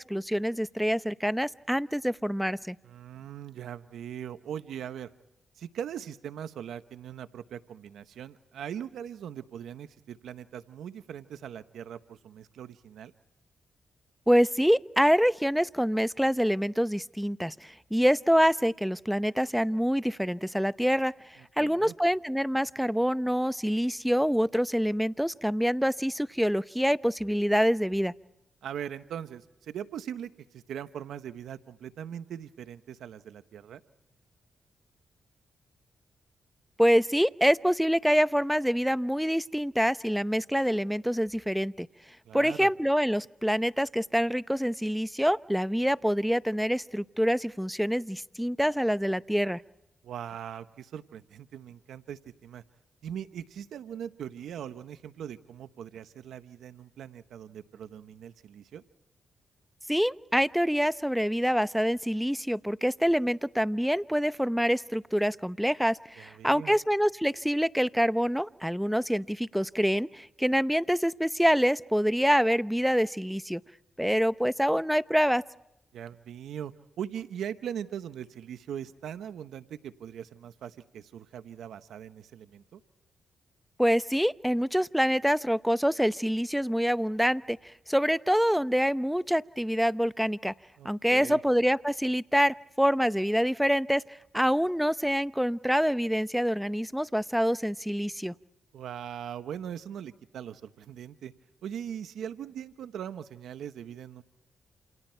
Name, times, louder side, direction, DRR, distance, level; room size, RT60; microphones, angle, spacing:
voice 1, 0.0-2.8 14.3-28.1 36.8-41.9 42.3-49.6 59.9-73.6 74.0-75.4 83.8-87.6 87.9-90.5 90.8-94.0 94.3-98.3, equal, ahead, 15 dB, 0.8 m, -26 dB
voice 2, 2.8-5.1 5.6-13.1 21.6-21.9 28.6-33.8 42.2-42.7 50.0-52.6 53.0-58.8 66.2-66.8 75.9-82.8 90.8-91.4 98.7-101.3 101.6-104.2, right 9 dB, 80° right, 12 dB, 1.0 m, -40 dB
28.5 x 28.5 x 4.5 m, 0.88 s
supercardioid pair, 55°, 0 cm